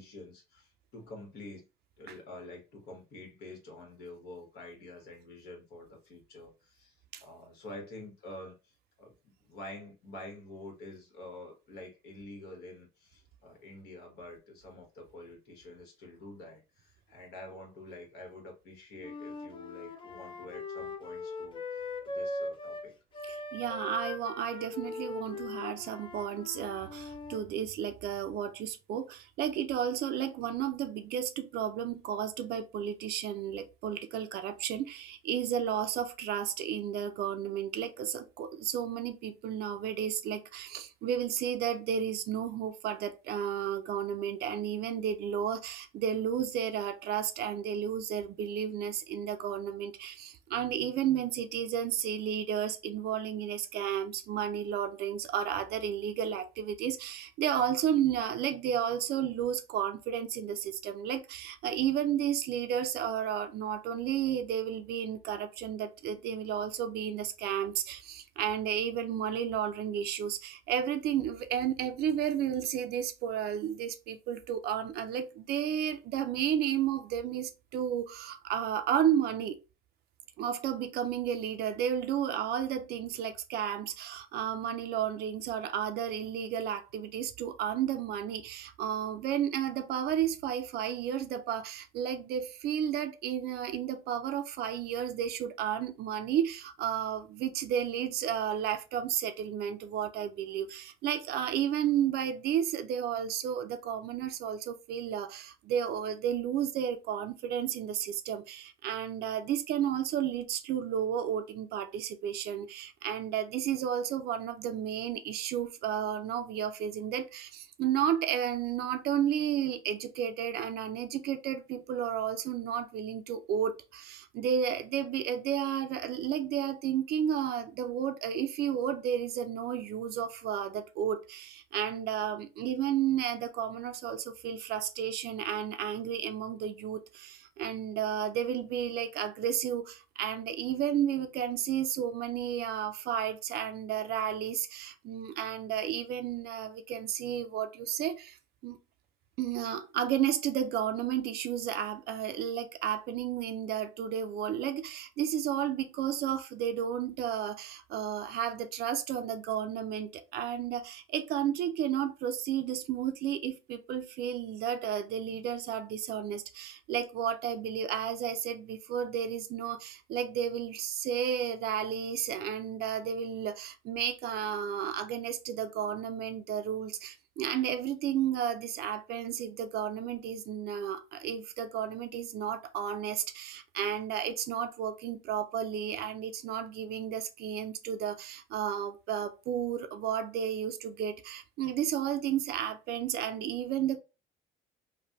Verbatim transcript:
musicians to complete, uh, like to compete based on their work, ideas, and vision for the future. Uh, so I think uh, uh, buying buying vote is uh, like illegal in uh, India, but some of the politicians still do that. And I want to like I would appreciate if you like want to add some points to this uh, topic. Yeah, I wa- I definitely want to add some points uh, to this, like uh, what you spoke. Like it also, like one of the biggest problem caused by politician, like political corruption, is a loss of trust in the government. Like so, so many people nowadays, like we will say that there is no hope for that uh, government, and even they low they lose their uh, trust, and they lose their believeness in the government. And even when citizens see leaders involving in scams, money launderings, or other illegal activities, they also uh, like they also lose confidence in the system. Like uh, even these leaders are uh, not only they will be in corruption, that they will also be in the scams and even money laundering issues, everything. And everywhere we will see this for uh, these people to earn, uh, like they the main aim of them is to uh, earn money. After becoming a leader, they will do all the things like scams, uh, money launderings, or other illegal activities to earn the money. Uh, when uh, the power is five five years, the pa- like they feel that in uh, in the power of five years they should earn money, uh, which they leads uh, lifetime settlement, what I believe. Like uh, even by this, they also the commoners also feel uh, they all they lose their confidence in the system. And uh, this can also leads to lower voting participation. And uh, this is also one of the main issue uh, now we are facing, that not uh, not only educated and uneducated people are also not willing to vote. They they be, they are uh, like they are thinking uh, the vote, uh, if you vote there is a no use of uh, that vote. And um, even uh, the commoners also feel frustration and angry among the youth. And uh, they will be like aggressive. And even we can see so many uh, fights and uh, rallies. Mm, and uh, even uh, we can see what you say, mm, uh, against the government issues hap- uh, like happening in the today world. Like this is all because of they don't uh, uh, have the trust on the government. And uh, a country cannot proceed smoothly if people feel that uh, the leaders are dishonest. Like what I believe, as I said before, there is no, like they will say rallies, and uh, they will make uh, against the government the rules and everything. Uh, this happens if the government is n- if the government is not honest, and uh, it's not working properly, and it's not giving the schemes to the uh, uh, poor what they used to get. This all things happens. And even the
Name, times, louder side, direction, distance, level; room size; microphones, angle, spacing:
voice 1, 0.0-1.6 2.0-6.9 7.2-8.7 9.0-22.9, left 2 dB, 70° left, 1.3 m, -48 dB
Wind instrument woodwind instrument, 19.0-22.9 23.1-27.4, left 3 dB, 30° left, 0.5 m, -40 dB
voice 2, 23.2-79.6 80.4-148.4 148.6-148.8 149.4-194.0, right 9 dB, 70° right, 0.4 m, -32 dB
3.1 x 2.1 x 2.5 m
cardioid pair, 110°, 17 cm